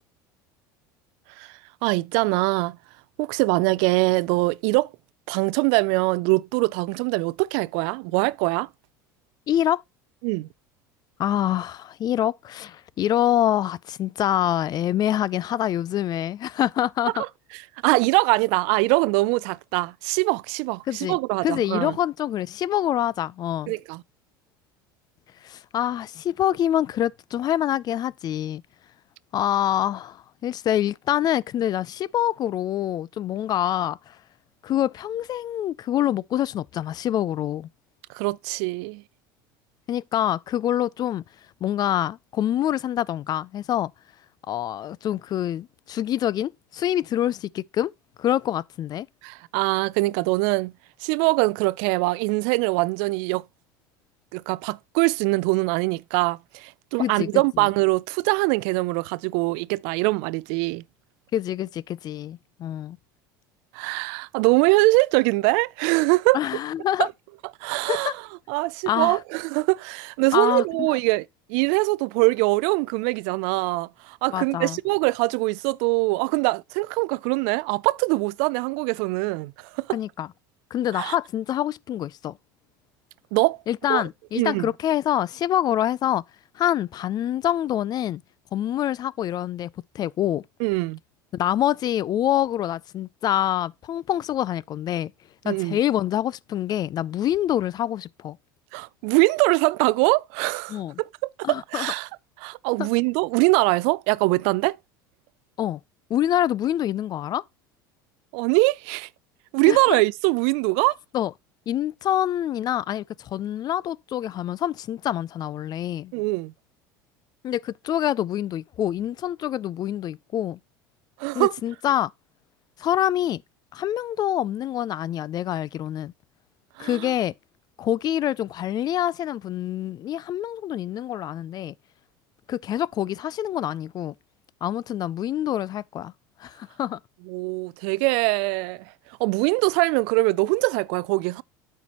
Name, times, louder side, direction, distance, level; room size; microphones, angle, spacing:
voice 1, 1.8-2.8 3.2-4.9 5.3-8.7 10.2-10.5 17.8-22.0 23.7-24.0 38.1-39.0 49.2-50.7 51.0-53.4 54.3-60.8 63.7-66.4 67.0-67.1 67.6-68.1 68.5-71.2 71.5-80.0 81.0-81.1 83.3-83.6 83.9-84.0 84.4-84.7 90.6-91.0 95.4-95.8 98.7-101.1 101.4-102.1 102.4-104.8 108.3-109.1 109.5-111.0 116.1-116.5 121.2-121.5 126.8-127.1 137.3-138.8 139.2-141.4, right 24 dB, 60° right, 0.4 m, -23 dB
voice 2, 9.5-9.8 11.2-17.2 20.9-21.2 21.4-23.7 25.4-28.6 29.3-34.2 34.6-37.7 39.9-41.2 41.6-43.9 44.5-47.9 48.2-49.1 57.0-57.7 61.3-63.0 66.3-67.1 67.8-68.1 68.9-69.2 70.3-71.0 74.3-74.8 79.9-80.3 80.7-82.4 83.7-86.2 86.5-88.2 88.5-89.7 89.9-90.4 91.3-95.1 95.4-98.4 100.7-101.0 101.4-101.9 102.8-102.9 105.6-105.8 106.1-107.4 109.7-110.0 111.1-111.3 111.7-116.1 117.4-120.6 121.3-122.1 122.8-123.4 123.7-126.1 126.8-127.3 127.8-131.7 132.5-134.1 134.6-136.1 136.4-137.0, left 11 dB, 35° left, 0.3 m, -26 dB
13.0 x 4.5 x 2.9 m
hypercardioid pair, 75°, 11 cm